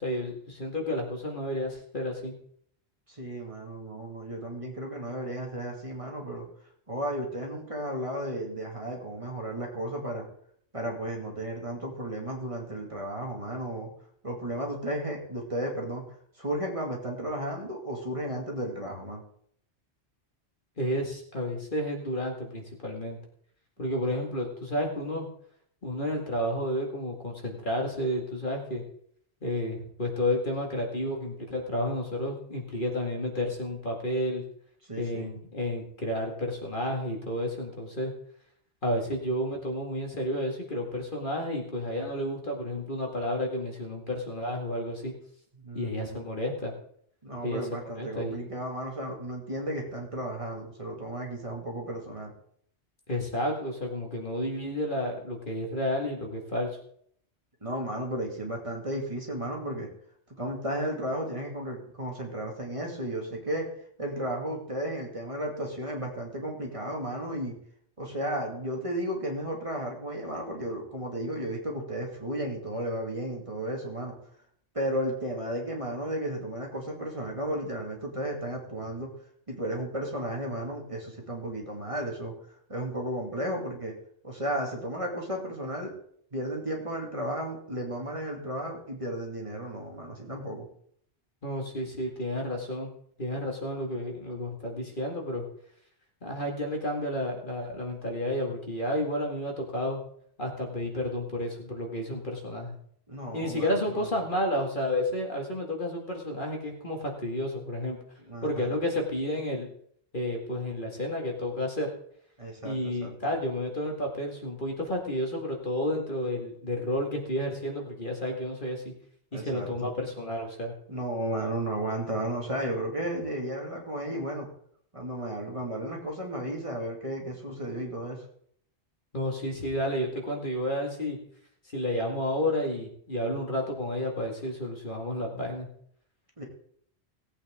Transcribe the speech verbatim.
sea, yo siento que las cosas no deberían ser así. Sí, mano, no, no, yo también creo que no deberían ser así, mano, pero, oye, ustedes nunca han hablado de, de, ajá, de cómo mejorar las cosas para, para, pues, no tener tantos problemas durante el trabajo, mano. Los problemas de ustedes, eh, de ustedes, perdón, ¿surgen cuando están trabajando o surgen antes del trabajo, mano? Es, a veces es durante principalmente. Porque, por ejemplo, tú sabes que uno, uno en el trabajo debe como concentrarse, tú sabes que eh, pues todo el tema creativo que implica el trabajo de nosotros implica también meterse en un papel, Sí, sí. en, en crear personajes y todo eso. Entonces, a veces yo me tomo muy en serio eso y creo personajes y pues a ella no le gusta, por ejemplo, una palabra que menciona un personaje o algo así. Y ella se Mm, molesta, no, ella pero es se bastante molesta y... complicado, mano, o sea, no entiende que están trabajando, se lo toma quizás un poco personal. Exacto, o sea, como que no divide la, lo que es real y lo que es falso. No, mano, pero ahí sí es bastante difícil, mano, porque tú cuando estás en el trabajo tienes que con- concentrarte en eso. Y yo sé que el trabajo de ustedes en el tema de la actuación es bastante complicado, mano. Y, o sea, yo te digo que es mejor trabajar con ella, mano, porque como te digo, yo he visto que ustedes fluyen y todo le va bien y todo eso, mano. Pero el tema de que, mano, de que se tomen las cosas personales cuando literalmente ustedes están actuando y tú eres un personaje, mano, eso sí está un poquito mal, eso es un poco complejo porque, o sea, se toman las cosas personal, pierden tiempo en el trabajo, les va mal en el trabajo y pierden dinero, no, mano, así tampoco. No, sí, sí, tienes razón, tienes razón en lo que, lo que me estás diciendo, pero ajá, ya le cambia la, la, la mentalidad a ella, porque ya igual a mí me ha tocado hasta pedir perdón por eso, por lo que hizo un personaje. Y ni No, siquiera mano, son no. cosas malas, o sea, a veces, a veces me toca hacer un personaje que es como fastidioso, por ejemplo, porque es lo Ajá, que se pide en el, eh, pues en la escena que toca hacer. exacto, Y exacto. tal, yo me meto en el papel, soy un poquito fastidioso, pero todo dentro del, del rol que estoy ejerciendo, porque ya sabe que yo no soy así, y se lo Exacto. toma personal, o sea. No, mano, no aguanta, mano. O sea, yo creo que debería hablar con ella y bueno, cuando me hable, cuando hable unas cosas me avisa a ver qué, qué sucedió y todo eso. No, sí, sí, dale, yo te cuento, yo voy a ver si, si le llamo ahora y, y hablo un rato con ella para ver si solucionamos la página.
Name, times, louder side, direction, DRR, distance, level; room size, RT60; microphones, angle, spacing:
voice 1, 0.0-2.3 20.8-23.2 23.8-25.3 25.8-28.8 29.4-34.4 35.0-38.1 38.8-45.1 45.7-46.7 47.4-47.7 48.0-48.5 53.1-56.7 91.4-92.9 93.2-95.4 96.2-100.0 100.4-102.8 103.3-108.0 108.4-109.7 110.1-111.9 112.6-118.9 119.3-120.7 129.1-131.2 131.7-135.7, left 1 dB, 50° left, 0 dB, 2.3 m, -31 dB
voice 2, 3.1-6.5 6.9-10.3 10.7-13.9 14.2-16.0 16.4-19.2 34.9-35.3 45.5-46.3 47.2-52.3 57.6-59.9 60.3-63.7 64.0-67.5 68.0-74.2 74.7-79.1 79.5-82.3 82.7-83.9 84.2-85.9 86.3-90.7 103.1-104.1 108.2-108.7 112.4-113.2 119.3-119.9 120.9-124.5 124.9-128.2 136.4-136.5, right 1 dB, 30° right, -1 dB, 2.4 m, -34 dB
18.0 x 8.6 x 3.7 m, 0.64 s
omnidirectional pair, 1.1 m